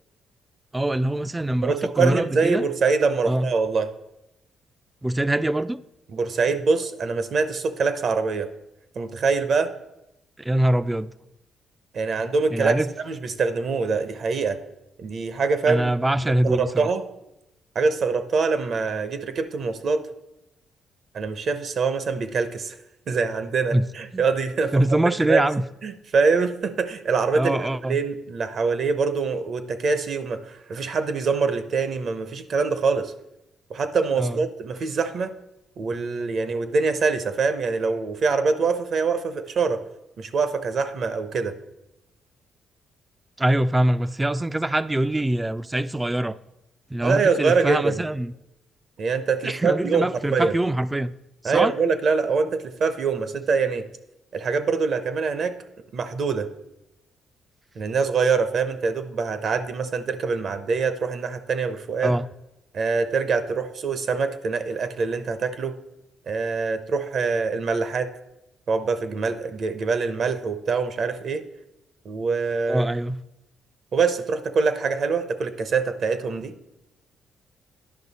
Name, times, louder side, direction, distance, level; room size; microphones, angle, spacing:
voice 1, 0.7-2.6 3.3-3.5 5.0-5.8 10.4-11.1 12.5-12.9 15.6-16.9 23.7-23.9 24.1-24.2 24.7-25.7 27.3-28.0 34.2-34.4 43.4-46.4 46.9-48.3 49.4-51.1 51.4-51.7 62.0-62.3 72.7-73.2, right 1 dB, 15° right, 0.3 m, -23 dB
voice 2, 1.6-3.9 6.1-8.5 9.0-9.7 11.9-12.8 13.0-14.6 15.0-15.9 16.2-17.0 17.7-20.1 21.1-22.8 23.1-24.7 25.2-25.4 25.8-33.1 33.7-35.3 35.8-39.8 40.2-41.6 47.0-48.0 49.0-50.6 51.4-53.8 54.3-55.5 55.9-56.5 57.8-62.1 62.7-65.7 66.3-68.1 68.7-71.4 72.0-72.9 73.9-76.5, right 4 dB, 55° right, 0.7 m, -24 dB
10.5 x 5.4 x 4.1 m
cardioid pair, 90°, 0 cm